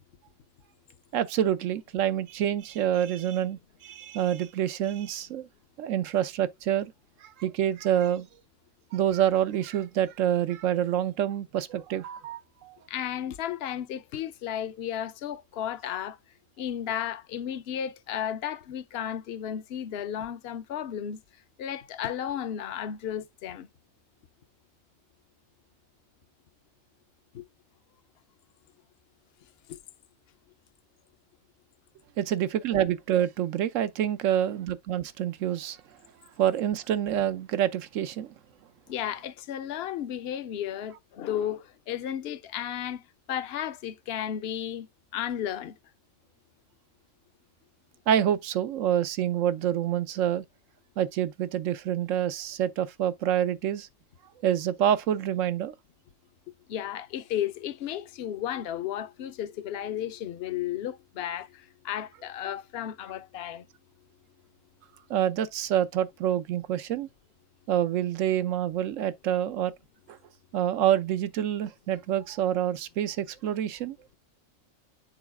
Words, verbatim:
Absolutely. Climate change, uh, resonant uh, depletions, infrastructure, decades, uh, those are all issues that uh, require a long term perspective. And sometimes it feels like we are so caught up in the immediate uh, that we can't even see the long term problems, let alone uh, address them. It's a difficult habit to, to break. I think uh, the constant use for instant uh, gratification. Yeah, it's a learned behavior, though, isn't it? And perhaps it can be unlearned. I hope so. Uh, seeing what the Romans uh, achieved with a different uh, set of uh, priorities is a powerful reminder. Yeah, it is. It makes you wonder what future civilization will look back at uh, from our time. Uh, that's a thought provoking question. Uh, will they marvel at uh, our, uh, our digital networks or our space exploration?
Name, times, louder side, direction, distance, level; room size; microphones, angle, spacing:
voice 1, 1.1-5.5 5.8-6.9 7.2-8.3 8.9-12.8 32.2-35.8 36.4-38.3 48.1-50.4 51.0-53.9 54.4-55.7 65.1-67.1 67.7-69.7 70.1-70.2 70.5-74.0, right 10 dB, 75° right, 1.0 m, -27 dB
voice 2, 12.9-16.2 16.6-21.2 21.6-23.7 27.3-27.5 29.7-29.8 38.9-44.9 45.1-45.8 56.7-63.7, left 10 dB, 60° left, 0.8 m, -33 dB
7.1 x 4.0 x 3.4 m
omnidirectional pair, 1.4 m